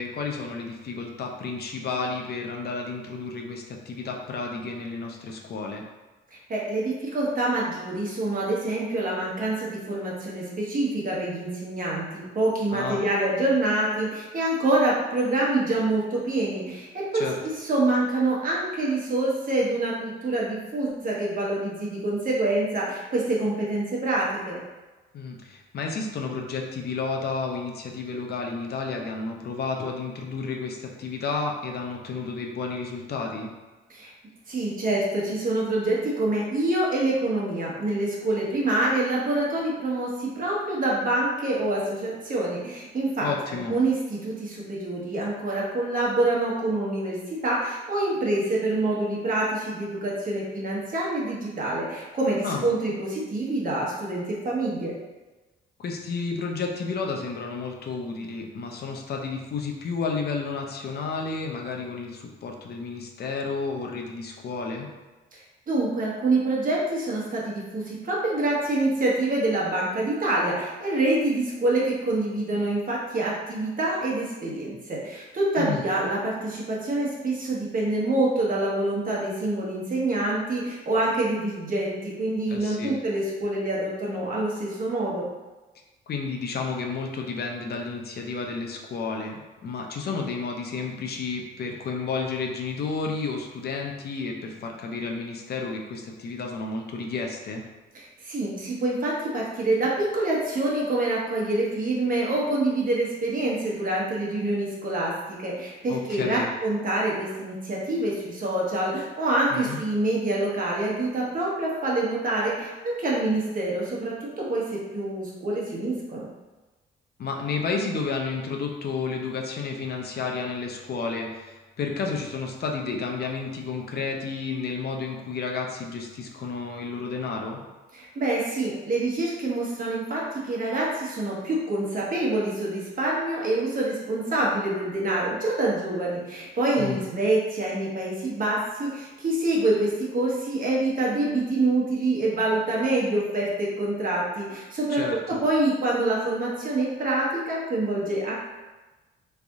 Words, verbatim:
Quali sono le difficoltà principali per andare ad introdurre queste attività pratiche nelle nostre scuole? Eh, le difficoltà maggiori sono ad esempio la mancanza di formazione specifica per gli insegnanti, pochi Ah, materiali aggiornati e ancora programmi già molto pieni. E poi certo. spesso mancano anche risorse ed una cultura diffusa che valorizzi di conseguenza queste competenze pratiche. Mh. Ma esistono progetti pilota o iniziative locali in Italia che hanno provato ad introdurre queste attività ed hanno ottenuto dei buoni risultati? Sì, certo, ci sono progetti come Io e l'economia nelle scuole primarie e laboratori promossi proprio da banche o associazioni. Infatti, Ottimo. alcuni istituti superiori ancora collaborano con università o imprese per moduli pratici di educazione finanziaria e digitale, come Ah, riscontri positivi da studenti e famiglie. questi progetti pilota sembrano molto utili, ma sono stati diffusi più a livello nazionale, magari con il supporto del ministero o reti di scuole? Dunque, alcuni progetti sono stati diffusi proprio grazie a iniziative della Banca d'Italia e reti di scuole che condividono infatti attività ed esperienze. Mh. Tuttavia, la partecipazione spesso dipende molto dalla volontà dei singoli insegnanti o anche dei dirigenti, quindi Eh non sì. tutte le scuole le adottano allo stesso modo. Quindi diciamo che molto dipende dall'iniziativa delle scuole, ma ci sono dei modi semplici per coinvolgere genitori o studenti e per far capire al ministero che queste attività sono molto richieste? Sì, si può infatti partire da piccole azioni come raccogliere firme o condividere esperienze durante le riunioni scolastiche, Ok. perché raccontare queste iniziative sui social o anche Mhm. sui media locali aiuta proprio a farle notare anche al ministero, soprattutto poi se più scuole si uniscono. Ma nei paesi dove hanno introdotto l'educazione finanziaria nelle scuole, per caso ci sono stati dei cambiamenti concreti nel modo in cui i ragazzi gestiscono il loro denaro? Beh sì, le ricerche mostrano infatti che i ragazzi sono più consapevoli sul risparmio e uso responsabile del denaro già da giovani. Poi in Mm. Svezia e nei Paesi Bassi chi segue questi corsi evita debiti inutili e valuta meglio offerte e contratti, soprattutto Certo. poi quando la formazione pratica coinvolge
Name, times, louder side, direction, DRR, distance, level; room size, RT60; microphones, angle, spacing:
voice 1, 0.0-5.8 12.7-13.0 17.1-17.4 25.1-33.5 43.2-43.7 52.4-52.6 55.8-64.9 75.6-75.8 82.5-83.0 86.1-97.6 105.9-106.5 109.5-109.8 117.2-127.6 136.8-137.0 144.9-145.4, left 4 dB, 55° left, 1 dB, 0.6 m, -31 dB
voice 2, 6.3-17.3 17.6-24.6 33.9-34.1 34.5-54.9 65.3-85.3 98.2-116.3 127.9-145.0 145.3-148.3, right 2 dB, 45° right, -4 dB, 1.2 m, -26 dB
3.3 x 2.5 x 3.5 m, 1.2 s
cardioid pair, 90°, 20 cm